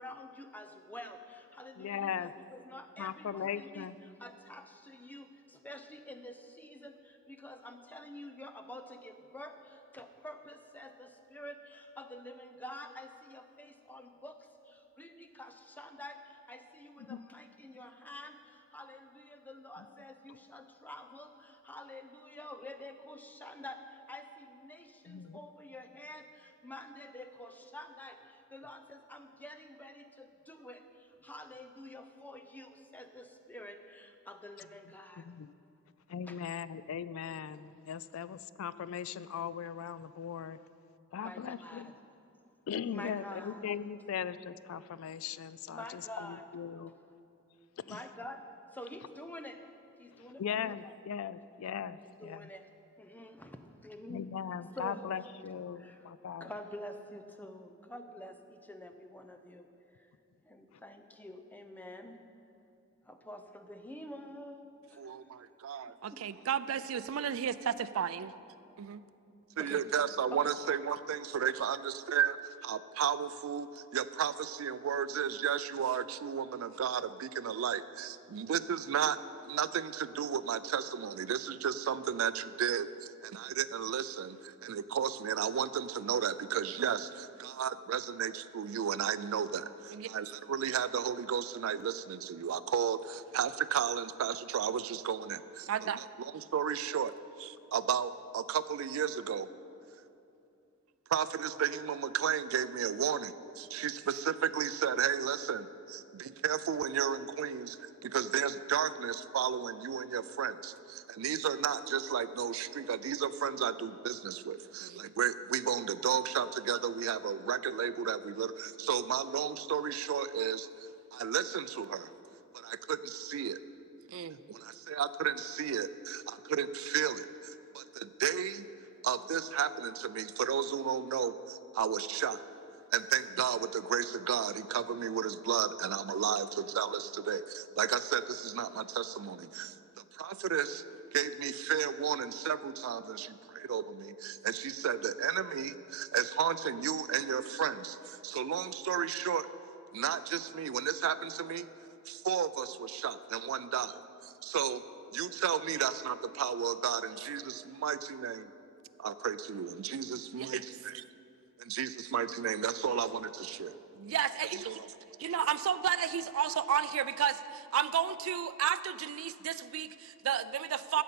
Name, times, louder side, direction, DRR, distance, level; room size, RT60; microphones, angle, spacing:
voice 1, 0.0-35.3 36.3-36.4 41.2-41.9 42.9-43.6 45.7-46.4 47.8-48.4 48.7-49.6 50.0-50.9 52.2-52.7 53.0-54.2 54.7-55.0 55.8-56.1 56.4-60.1 60.4-62.2 63.0-65.2 65.9-66.2 69.6-69.8 70.3-70.5, left 1 dB, 10° left, 6 dB, 0.6 m, -48 dB
voice 2, 1.8-2.3 3.0-4.0 17.1-17.2 19.8-19.9 25.1-25.4 35.2-35.5 36.1-40.6 41.1-41.9 42.7-46.9 47.9-48.0 50.2-52.5 54.1-56.5 60.7-60.8, left 8 dB, 85° left, 16 dB, 0.3 m, -39 dB
voice 3, 65.0-68.3 68.8-69.0 69.6-79.2 79.4-97.1 97.4-99.5 101.1-122.1 122.5-123.6 124.1-128.7 129.0-132.4 132.9-139.7 140.1-140.8 141.1-149.5 149.9-151.7 152.1-154.8 155.1-158.5 159.0-161.0 161.6-171.0, right 8 dB, 85° right, 15 dB, 0.4 m, -33 dB
12.0 x 5.4 x 8.4 m, 2.7 s
head